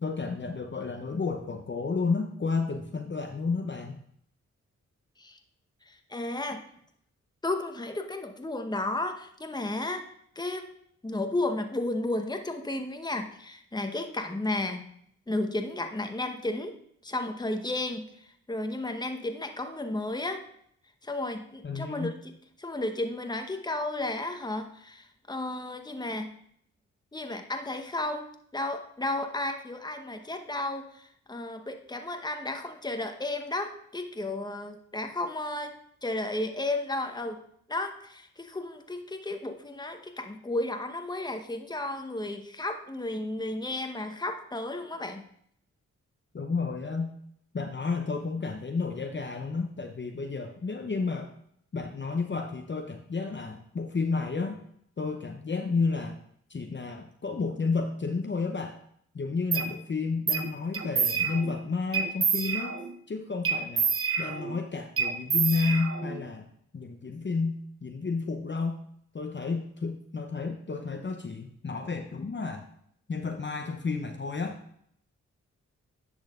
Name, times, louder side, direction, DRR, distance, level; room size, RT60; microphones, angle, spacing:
voice 1, 0.0-4.0 21.6-22.1 46.3-47.1 47.5-51.3 51.7-54.6 55.0-56.2 56.5-58.8 59.1-62.8 63.1-63.9 64.2-66.5 66.7-68.8 69.1-72.6 73.1-74.6, left 4 dB, 35° left, 3 dB, 0.8 m, -31 dB
voice 2, 5.9-6.6 7.4-10.0 10.4-10.7 11.0-14.8 15.3-16.7 17.0-18.1 18.5-20.5 21.0-22.3 22.6-26.3 27.1-37.4 37.7-45.2, left 2 dB, 15° left, 6 dB, 1.0 m, -33 dB
sound 1, 59.5-59.7 60.3-60.5 60.7-61.6 61.9-62.9 63.4-64.6 65.0-66.2, right 6 dB, 45° right, 0.9 m, -28 dB
10.5 x 6.3 x 2.5 m, 0.68 s
supercardioid pair, 40°, 32 cm